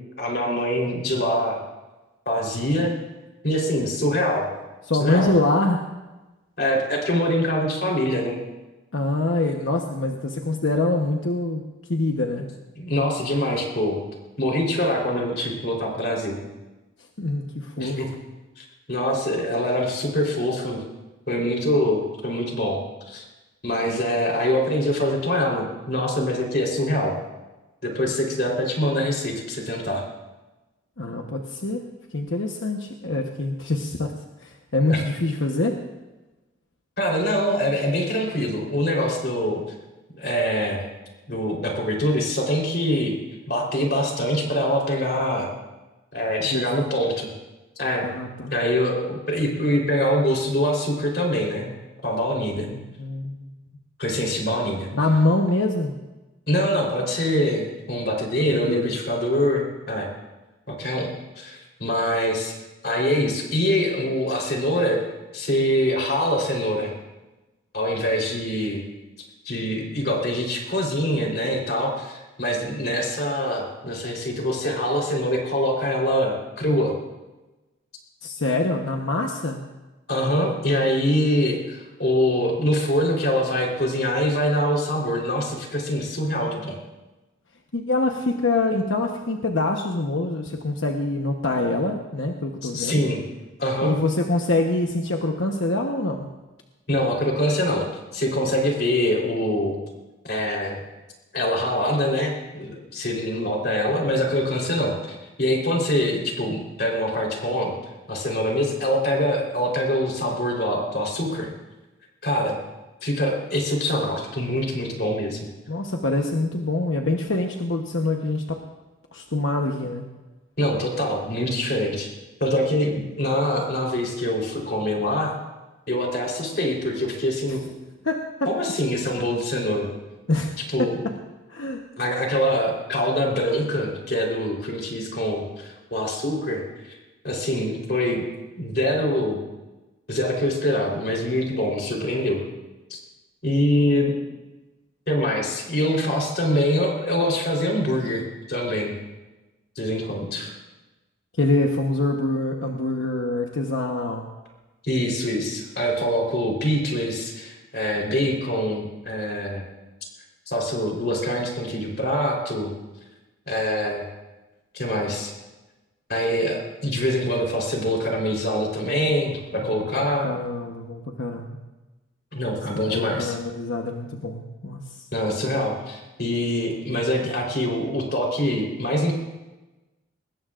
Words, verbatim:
a minha mãe de lá fazia, e assim, surreal. Sua mãe de Surreal. lá? É, é porque eu morei em casa de família, né? Ai, nossa, mas então você considera ela muito querida, né? Nossa, demais, pô. Morri de chorar quando eu tive que voltar pro Brasil. Hum, que fofo. Nossa, ela era super fofa, foi muito, foi muito bom. Mas é, aí eu aprendi a fazer com ela. Nossa, mas aqui é surreal. Depois, se você quiser, eu até te mandar a receita pra você tentar. Ah, pode ser. Fiquei interessante. É, fiquei interessado. É muito difícil de fazer? Cara, não, é, é bem tranquilo. O negócio do, é, do- da cobertura, você só tem que bater bastante para ela pegar, é, chegar no Gosto. ponto. É, Ah, tá. e aí eu, e, e pegar o gosto do açúcar também, né? Com a baunilha, Hum. com essência de baunilha. Na mão mesmo? Não, não, pode ser um batedeira, um Batedeira. liquidificador, é, qualquer um. Mas aí é isso. E o, a cenoura, você rala a cenoura, ao invés de, de. Igual tem gente que cozinha, né, e tal. Mas nessa, nessa receita você rala a cenoura e coloca ela crua. Sério? Na massa? Aham. E aí o, no forno que ela vai cozinhar e vai dar o sabor. Nossa, fica assim, surreal de bom. E ela fica, então ela fica em pedaços no molho, você consegue notar ela, né, pelo que eu tô vendo. Sim. E Aham. você consegue sentir a crocância dela ou não? Não, a crocância não. Você consegue ver o, é, ela ralada, né? Você nota ela, mas a crocância não. E aí quando você, tipo, pega uma parte com a cenoura mesmo, ela pega, ela pega o sabor do, a- do açúcar. Cara, fica excepcional. Tipo, muito, muito bom mesmo. Nossa, parece muito bom. E é bem diferente do bolo de cenoura que a gente tá acostumado aqui, né? Não, total, muito diferente. Tanto é que na, na vez que eu fui comer lá, eu até assustei, porque eu fiquei assim, como assim esse é um bolo de cenoura? Tipo, a- aquela calda branca que é do cream cheese com o açúcar, assim, foi zero, zero que eu esperava, mas muito bom, me surpreendeu. E o que mais? E eu faço também, eu, eu gosto de fazer hambúrguer também, de vez em quando. Aquele famoso hambúrguer, hambúrguer artesanal. Isso, isso. Aí eu coloco picles, é, bacon, é, faço duas carnes com queijo prato, é, que mais? Aí, de vez em quando eu faço cebola caramelizada também, pra Bom pra colocar. caramba, bom pra caramba. Não, fica bom Cebola demais. caramelizada é muito bom. Nossa. Não, é surreal. E, mas aqui, aqui o, o toque mais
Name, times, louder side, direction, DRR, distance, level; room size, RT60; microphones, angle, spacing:
voice 1, 0.2-1.6 2.3-2.9 3.4-4.5 5.0-5.3 6.6-8.4 12.4-12.5 12.8-14.0 14.4-16.4 17.8-18.1 18.6-20.8 21.3-22.8 23.1-23.2 23.6-27.1 27.8-30.0 34.9-35.0 37.0-39.6 40.2-40.9 41.3-43.1 43.5-45.5 46.1-47.3 47.8-48.1 48.5-51.7 52.0-52.7 54.0-54.9 56.5-60.1 60.7-62.5 62.8-65.0 65.3-66.9 67.7-68.8 69.2-76.9 80.1-86.8 92.7-93.2 93.6-94.0 96.9-99.8 100.3-100.8 101.3-107.7 108.1-111.5 112.2-112.6 113.0-115.4 120.6-122.1 122.4-125.4 125.9-127.7 128.5-129.9 130.7-131.0 132.0-137.0 137.2-138.2 138.6-139.4 140.1-142.4 142.9-143.0 143.4-144.1 145.1-148.2 148.5-148.9 149.8-150.5 154.9-159.6 160.5-162.7 163.5-164.0 164.7-165.3 166.1-170.3 172.3-173.3 175.1-179.2, equal, 55° left, 0 dB, 3.9 m, -24 dB
voice 2, 4.8-5.9 8.9-12.5 17.2-18.0 31.0-31.8 32.1-34.1 34.4-35.8 46.4-46.7 48.0-48.5 52.6-53.5 54.9-55.9 58.5-58.9 78.2-79.6 87.7-93.0 93.8-96.3 115.7-118.6 119.1-120.0 127.5-127.6 128.0-128.5 130.3-131.1 131.5-131.8 151.4-154.2 156.0-156.2 169.6-171.6 172.7-175.1, left 2 dB, 85° left, 2 dB, 1.1 m, -25 dB
23.0 x 20.0 x 2.5 m, 1.1 s
head